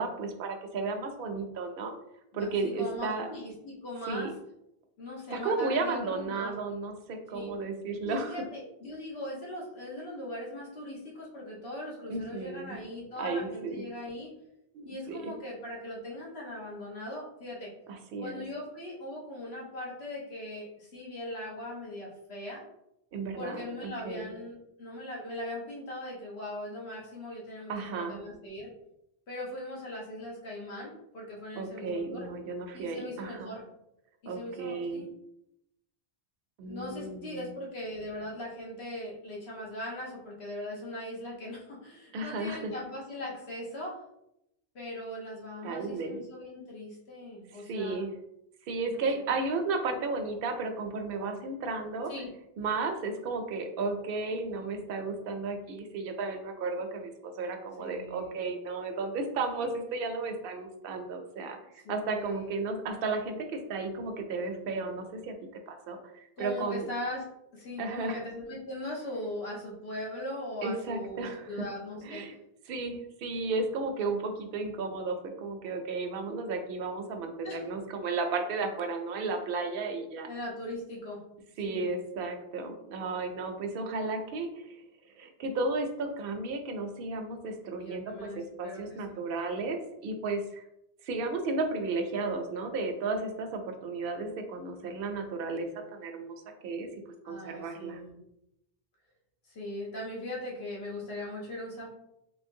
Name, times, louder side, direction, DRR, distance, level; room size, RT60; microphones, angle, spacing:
voice 1, 0.0-1.9 2.3-3.3 4.1-4.3 5.3-8.4 12.1-12.8 13.2-13.8 14.7-15.3 17.9-18.4 23.1-24.3 27.7-28.2 31.6-33.6 34.3-35.1 36.6-37.5 42.1-42.7 45.6-46.2 47.5-48.1 48.7-52.1 52.6-65.3 65.7-66.9 67.8-68.2 70.6-71.7 72.0-72.3 72.7-80.3 81.6-84.8 85.1-90.6 91.0-96.3 96.6-96.9 97.2-98.0, right 3 dB, 65° right, 4 dB, 0.7 m, -34 dB
voice 2, 2.3-4.3 5.0-6.5 7.3-7.5 8.0-14.3 14.8-17.7 18.2-22.6 23.4-28.7 29.3-32.3 32.7-33.6 34.2-35.1 36.7-44.0 44.7-48.0 48.9-49.0 52.1-52.3 57.8-58.4 61.8-62.5 66.4-67.2 67.5-72.2 77.4-77.6 78.5-78.6 80.3-81.2 81.6-81.8 87.8-89.2 97.2-98.2 99.5-101.9, left 1 dB, 75° left, -3 dB, 1.3 m, -40 dB
3.1 x 3.1 x 2.6 m, 0.82 s
omnidirectional pair, 1.1 m